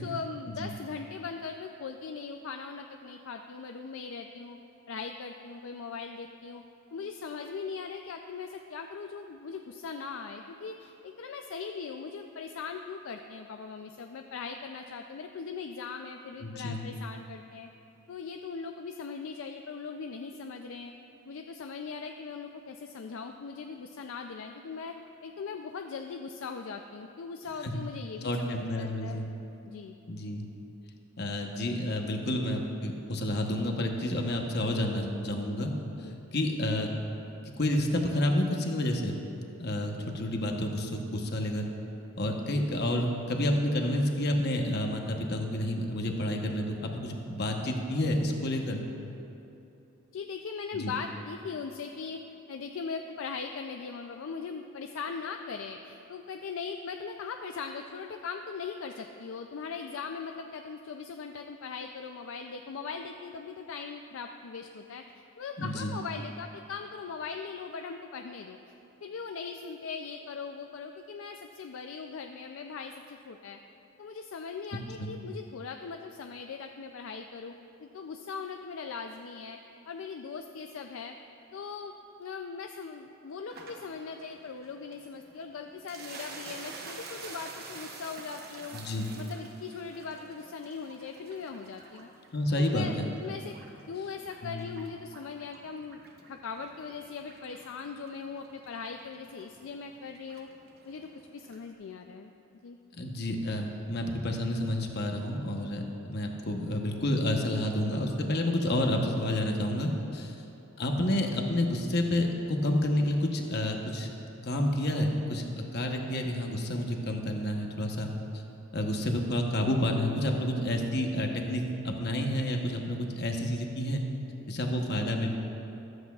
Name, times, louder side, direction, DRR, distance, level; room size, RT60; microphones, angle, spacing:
voice 1, 0.0-4.6 4.9-6.6 6.9-17.7 18.1-20.9 21.3-24.9 25.2-29.2 29.6-30.0 36.0-36.2 50.1-52.2 52.5-65.0 65.4-68.6 69.0-73.6 74.0-77.5 77.8-79.6 79.9-81.1 81.5-81.9 82.2-88.8 89.2-92.1 92.6-92.9 93.2-93.6 93.9-96.0 96.3-100.5 100.9-102.3 102.6-102.8 110.0-110.2, left 5 dB, 65° left, 5 dB, 0.4 m, -40 dB
voice 2, 16.4-16.8 27.6-27.8 28.2-29.3 30.1-30.5 31.2-35.7 36.0-36.9 37.6-39.2 39.6-41.7 42.2-48.8 50.8-50.9 65.6-65.9 75.0-75.1 88.7-89.1 92.3-93.1 94.4-94.6 103.0-110.3 110.8-114.1 114.4-118.1 118.7-124.0 124.5-125.3, left 1 dB, 50° left, 2 dB, 1.0 m, -29 dB
water pour dump from bucket onto street and into drain, 83.5-101.7, right 3 dB, 45° right, 1.0 m, -49 dB
14.5 x 12.5 x 2.4 m, 2.9 s
head